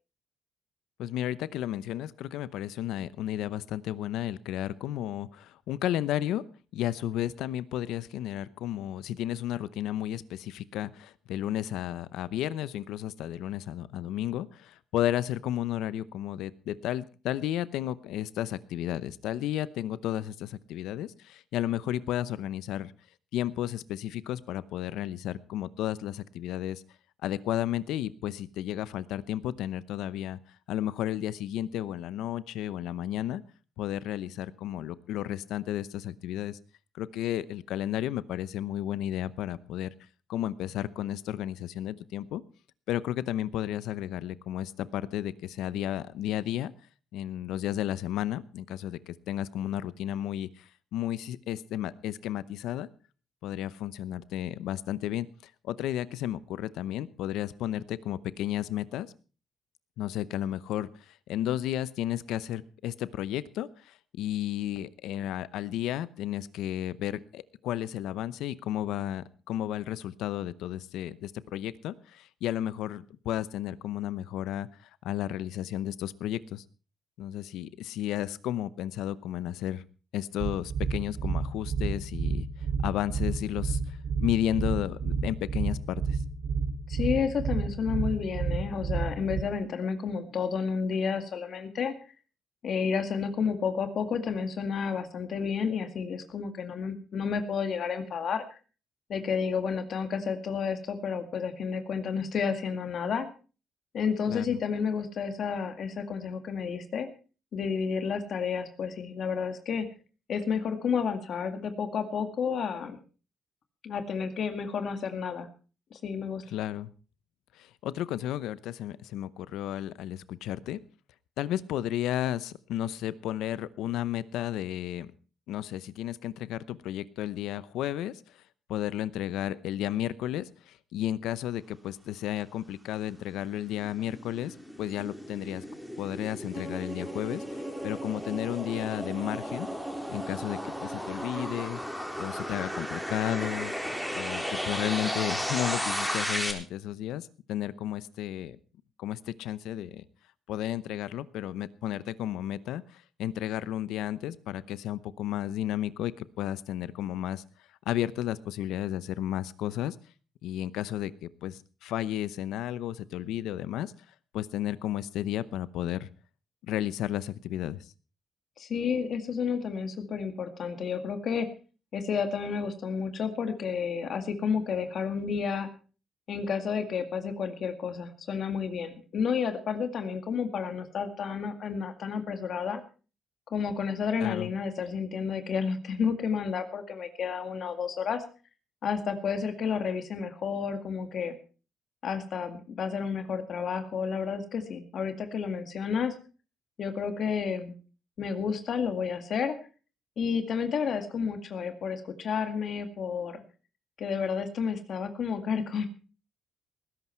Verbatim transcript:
Pues mira, ahorita que lo mencionas, creo que me parece una, eh, una idea bastante buena el crear como un calendario y a su vez también podrías generar como, si tienes una rutina muy específica de lunes a, a viernes o incluso hasta de lunes a, do- a domingo, poder hacer como un horario como de, de tal, tal día tengo estas actividades, tal día tengo todas estas actividades y a lo mejor y puedas organizar tiempos específicos para poder realizar como todas las actividades adecuadamente y pues si te llega a faltar tiempo, tener todavía a lo mejor el día siguiente o en la noche o en la mañana, poder realizar como lo, lo restante de estas actividades. Creo que el calendario me parece muy buena idea para poder como empezar con esta organización de tu tiempo, pero creo que también podrías agregarle como esta parte de que sea día, día a día en los días de la semana, en caso de que tengas como una rutina muy, muy si- estema- esquematizada, podría funcionarte bastante bien. Otra idea que se me ocurre también, podrías ponerte como pequeñas metas, no sé, que a lo mejor en dos días tienes que hacer este proyecto y, eh, a al día tienes que ver, eh, cuál es el avance y cómo va cómo va el resultado de todo este de este proyecto, y a lo mejor puedas tener como una mejora a la realización de estos proyectos. No sé si si has como pensado como en hacer estos pequeños como ajustes y avances, irlos midiendo en pequeñas partes. Sí, eso también suena muy bien, ¿eh? O sea, en vez de aventarme como todo en un día solamente, eh, ir haciendo como poco a poco también suena bastante bien y así es como que no me, no me puedo llegar a enfadar de que digo, bueno, tengo que hacer todo esto, pero pues a fin de cuentas no estoy haciendo nada. Entonces sí, Claro. también me gusta esa, ese consejo que me diste de dividir las tareas, pues sí, la verdad es que es mejor como avanzar de poco a poco a, a tener que mejor no hacer nada. Sí, me gusta. Claro. Otro consejo que ahorita se me, se me ocurrió al, al escucharte, tal vez podrías, no sé, poner una meta de, no sé, si tienes que entregar tu proyecto el día jueves, poderlo entregar el día miércoles y en caso de que pues te sea complicado entregarlo el día miércoles, pues ya lo tendrías, podrías entregar el día jueves, pero como tener un día de margen en caso de que pues, se te olvide o se te haga complicado o que pues, realmente no lo quisiste hacer durante esos días, tener como este como este chance de poder entregarlo, pero me ponerte como meta entregarlo un día antes para que sea un poco más dinámico y que puedas tener como más abiertas las posibilidades de hacer más cosas, y en caso de que, pues, falles en algo, se te olvide o demás, pues, tener como este día para poder realizar las actividades. Sí, eso suena también súper importante. Yo creo que esa idea también me gustó mucho porque así como que dejar un día en caso de que pase cualquier cosa, suena muy bien. No, y aparte también como para no estar tan, a- na- tan apresurada, como con esa Claro, adrenalina de estar sintiendo de que ya lo tengo que mandar porque me queda una o dos horas, hasta puede ser que lo revise mejor, como que hasta va a ser un mejor trabajo. La verdad es que sí, ahorita que lo mencionas, yo creo que me gusta, lo voy a hacer. Y también te agradezco mucho, eh, por escucharme, por que de verdad esto me estaba como carcomiendo.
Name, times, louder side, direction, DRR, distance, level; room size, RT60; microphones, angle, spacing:
voice 1, 1.0-6.4 6.7-22.9 23.3-26.8 27.2-30.4 30.7-33.4 33.8-36.6 36.9-39.9 40.3-42.4 42.9-46.7 47.1-52.9 53.4-59.1 60.0-74.7 75.0-76.6 77.2-79.8 80.1-82.5 82.8-86.2 104.3-104.6 116.5-116.9 117.5-120.8 121.4-125.1 125.5-128.2 128.7-135.7 136.0-139.7 140.1-141.8 142.2-143.7 144.1-148.6 149.0-150.0 150.5-157.4 157.9-160.0 160.4-163.9 164.3-166.1 166.6-167.8 184.2-184.5, left 12 dB, 90° left, 17 dB, 0.8 m, -33 dB
sound 1, 80.4-89.4, right 5 dB, 60° right, 2.5 m, -30 dB
voice 2, 86.9-91.9 92.6-98.6 99.1-103.3 103.9-107.1 107.5-109.9 110.3-113.0 113.8-115.5 115.9-116.4 168.6-171.5 171.9-175.7 176.3-182.8 183.5-188.2 188.8-191.3 192.0-196.2 196.8-197.7 198.2-199.6 200.2-203.4 204.0-205.9, left 6 dB, 60° left, 8 dB, 2.0 m, -31 dB
sound 2, 133.3-146.5, equal, ahead, 4.0 m, -35 dB
Bowed string instrument, 136.5-141.6, right 2 dB, 15° right, 3.6 m, -42 dB
19.5 x 11.0 x 4.5 m, 0.36 s
cardioid pair, 90°, 0 cm